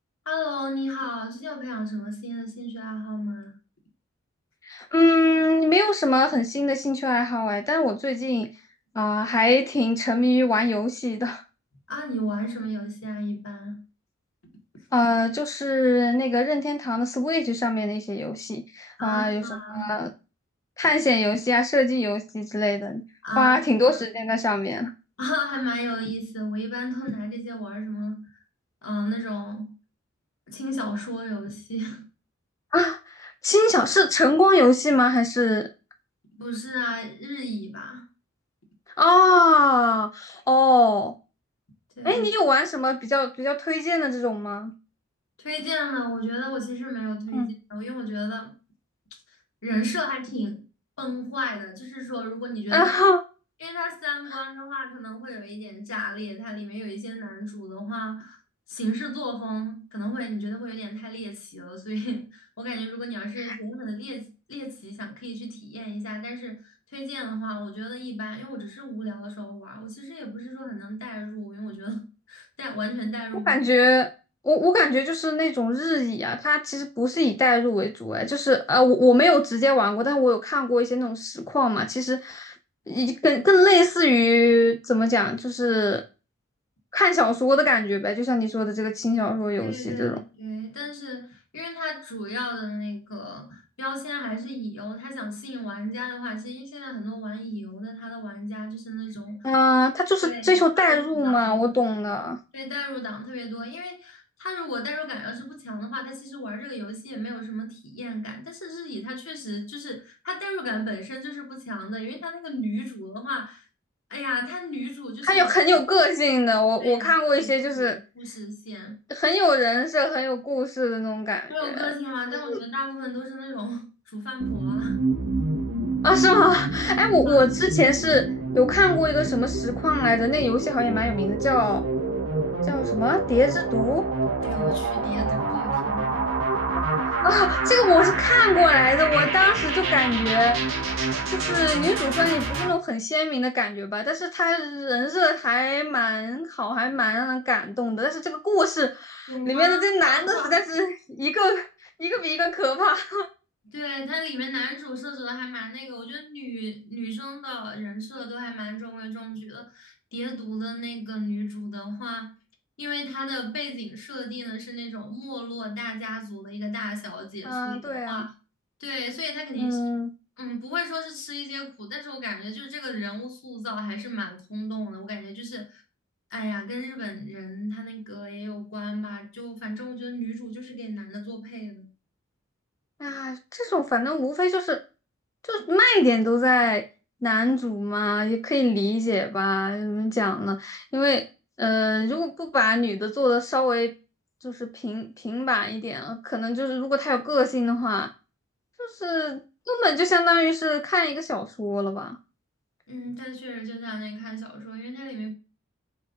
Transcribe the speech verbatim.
Hello，你好，最近有培养什么新的兴趣爱好吗？嗯，没有什么很新的兴趣爱好哎，但是我最近啊、还挺沉迷于玩游戏的。啊，你玩什么游戏啊？一般？呃，就是那个任天堂的 Switch 上面的一些游戏啊、啊有什么探险游戏啊、射击游戏之类的，啊 花挺多时间在上面。啊，还蛮有意思。我一般都拿这些玩什么？嗯、那种轻小说游戏。啊。轻小是晨光游戏吗？还是不是啊，日语吧？哦哦，哎，对，你有玩什么比较比较推荐的这种吗？推荐了。我觉得我其实没有推荐嗯。的，因为我觉得人设还挺崩坏的。就是说，如果你觉得它，啊因为它三观的话，可能会有一点炸裂。它里面有一些男主的话，行事作风可能会你觉得会有点太猎奇了。所以我感觉，如果你要是觉得很猎奇猎奇，想可以去体验一下。但是推荐的话，我觉得一般，因为我只是无聊的时候玩儿，我其实也不是说很能代入，因为我觉得代完全代入不。我感觉我我感觉就是那种日语啊，它其实不是以代入为主，哎，就是呃，我我没有直接玩过，但我有看过一些那种实况嘛，其实一更更类似于怎么讲，就是看小说的感觉呗，就像你说的这个轻小说游戏这种。对对，但是因为它主要的那个标签还是乙游，它想吸引玩家的话，其实现在很多玩乙游的，他的玩家就是那种嗯、它就是追对求代代入嘛，我党，懂的。对代入党特别多。因为他如果代入感要是不强的话，他其实玩这个游戏也没有什么体验感。但是日乙它确实就是它代入感本身就是不强的，因为它那个女主的话，哎呀，她女主就是有它有很有个性的，我我对很看过一些就是故事线。很有人设、很有故事的那种感觉。很有个性嘛，但我觉得大部分都是那种煮饭婆啊。啊，是吗？哎，我我之前是有看过一个什么实况来着，那个游戏好像也蛮有名的，叫叫什么《蝶之毒》对，我去叠读这个听过。啊，这个我是看过来的，我当时就感觉就是女主虽然也不是那种很鲜明的感觉吧，但是她人设还蛮好，还蛮让人感动的。但是这个故事有吗？里面的这男的实在是一个一个比一个可怕。对，它里面男主设置的还蛮那个，我觉得女女生的人设都还蛮中规中矩的。蝶毒的那个女主的话，因为她的背景设定呢是那种没落大家族的一个大小姐，所以嗯，的话，对啊。对，所以她肯定是，嗯。嗯，不会说是吃一些苦，但是我感觉就是这个人物塑造还是蛮空洞的。我感觉就是，哎呀，跟日本人他那个也有关吧。就反正我觉得女主就是给男的做配的。啊，这种反正无非就是就是卖点都在男主嘛，也可以理解吧？怎么讲呢？因为呃，如果不把女的做的稍微就是平平板一点啊，可能就是如果她有个性的话，就是根本就相当于是看一个小说了吧？嗯，但确实就像那看小说，因为它里面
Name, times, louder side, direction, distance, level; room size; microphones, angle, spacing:
voice 1, 0.3-3.6 11.9-13.8 19.0-20.0 23.2-24.0 25.2-28.3 28.8-29.8 30.5-32.1 36.4-38.0 42.0-42.3 45.4-48.5 49.6-50.6 51.0-52.9 53.6-58.4 58.7-73.5 89.6-99.5 100.2-113.6 114.1-115.5 116.8-119.0 121.5-125.0 127.3-127.4 134.4-136.3 142.2-142.4 149.3-150.6 153.7-162.3 162.8-168.3 168.8-169.8 170.4-175.8 176.3-181.9 202.9-205.3, left 1 dB, 85° left, 1.8 m, -33 dB
voice 2, 4.6-8.5 9.0-11.4 14.9-19.4 19.7-20.1 20.8-23.0 23.4-24.9 32.7-35.7 39.0-41.1 42.0-44.7 47.3-47.5 52.7-53.2 63.4-63.6 73.5-74.1 74.4-82.5 82.9-86.0 86.9-90.2 99.4-102.4 115.2-118.0 119.1-121.5 122.5-122.6 126.0-128.3 128.5-131.8 132.7-134.0 136.8-140.6 141.3-151.7 152.0-153.3 167.5-168.3 169.6-170.1 183.0-184.8 185.5-186.8 187.2-191.2 191.6-193.9 194.4-198.1 198.8-199.4 199.7-202.2, left 2 dB, 15° left, 0.3 m, -22 dB
sound 1, 124.4-142.7, right 3 dB, 80° right, 1.7 m, -26 dB
7.7 x 4.7 x 2.7 m
head